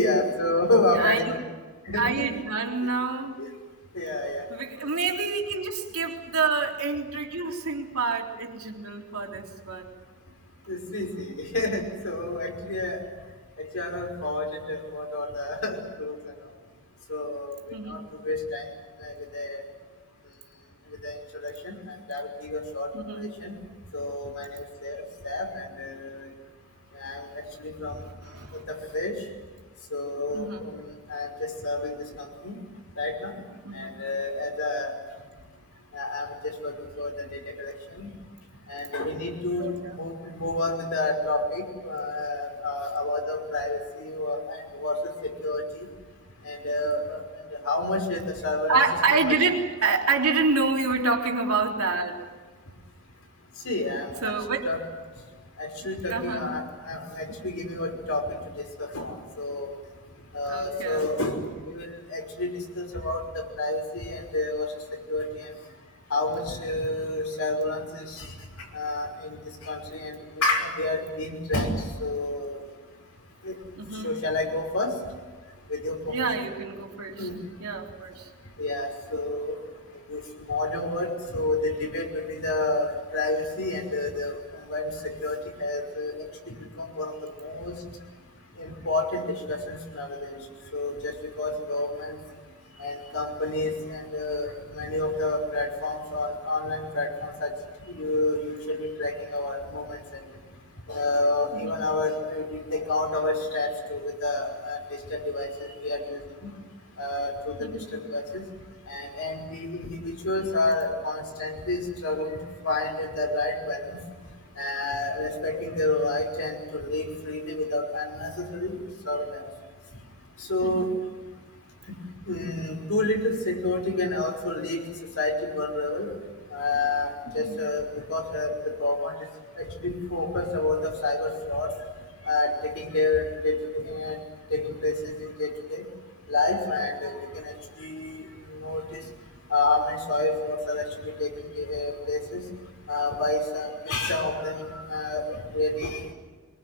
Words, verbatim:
Yeah, so Are you, are you done now? yeah, yeah. Bec- Maybe we can just skip the introducing part in general for this one. See, see. so actually, uh, actually, I will forward to tell about all the rules and all. So we not to waste time uh, with the mm, with the introduction, and I will give a short introduction. So my name is Sa- Saf, and uh, I'm actually from Uttar Pradesh. So um, I'm just serving this company right now, and uh, as a uh, I'm just working for the data collection, and we need to Okay. move, move on with the topic uh, uh, about the privacy or, and versus security, and uh, and how much is the surveillance I, system I much. didn't I, I didn't know we were talking about that. See, I'm So actually what talk, actually talking. Uh, uh-huh. I'm actually giving a topic to discuss. So, uh, Okay. so we will actually discuss about the privacy and uh, versus security and how much uh, surveillance is uh, in this country and they are being trained. So, so shall I go first with your Yeah, permission? you can go first. Yeah, of course. Yeah, so this modern world, so the debate between the privacy and uh, the mobile security has uh, actually become one of the most important discussions nowadays. So just because governments and companies and uh, many of the platforms or online platforms are u- usually tracking our movements and uh, even our we take out our steps to with the uh, digital devices we are using uh, through the digital devices, and, and the individuals are constantly struggling to find the right balance, uh, respecting their right and to live freely without unnecessary surveillance. So, Mm, too little security can also leave society vulnerable. Uh, just uh, because uh, the government is actually focused about the cyber frauds uh, taking their day to day and taking places in day to day life, and uh, we can actually notice uh, how many cyber frauds are actually taking uh, places uh, by some, with some of them uh, really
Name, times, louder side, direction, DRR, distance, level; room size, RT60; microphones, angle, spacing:
voice 1, 0.0-1.4 1.9-2.2 3.4-3.5 3.9-4.5 10.7-13.0 13.6-16.3 17.1-17.6 17.9-18.7 19.0-19.6 21.0-21.2 21.4-21.7 22.1-23.6 23.9-26.3 26.9-27.2 27.6-27.9 28.5-29.2 29.9-30.8 31.1-32.6 33.0-33.4 33.7-34.9 35.9-38.1 38.7-45.0 45.2-45.6 46.4-47.2 47.6-48.8 49.2-49.3 53.6-54.3 54.6-54.8 55.6-58.4 58.8-59.7 60.3-61.4 61.7-62.5 62.8-65.5 66.1-68.3 68.7-69.4 69.7-71.7 72.0-72.6 73.4-73.5 74.0-74.9 75.7-76.5 77.2-77.3 78.6-79.6 80.1-80.2 80.5-82.9 83.1-87.1 87.4-87.7 88.6-90.4 90.7-92.2 92.8-97.5 97.9-100.0 100.9-104.8 105.1-106.5 107.0-108.4 108.9-112.4 112.6-114.0 114.6-118.8 119.1-119.4 120.5-120.8 121.9-122.0 122.3-124.9 125.2-126.1 126.5-129.1 129.6-131.7 132.2-134.2 134.5-135.8 136.3-137.5 137.8-138.2 138.5-139.0 139.5-141.3 141.6-142.4 142.9-146.0, left 2 dB, 70° left, 2 dB, 5.7 m, -29 dB
voice 2, 0.9-1.3 1.9-3.4 4.5-9.9 17.7-18.0 22.9-23.3 27.0-28.7 30.3-30.7 33.6-33.9 39.6-39.9 48.7-52.3 54.2-54.7 56.1-56.6 60.5-61.1 73.8-74.1 76.1-77.3 77.6-78.3 101.5-101.8 107.6-108.0 120.6-120.9 127.4-127.6, right 4 dB, 75° right, 1 dB, 3.6 m, -28 dB
25.5 x 23.0 x 9.5 m, 1.3 s
head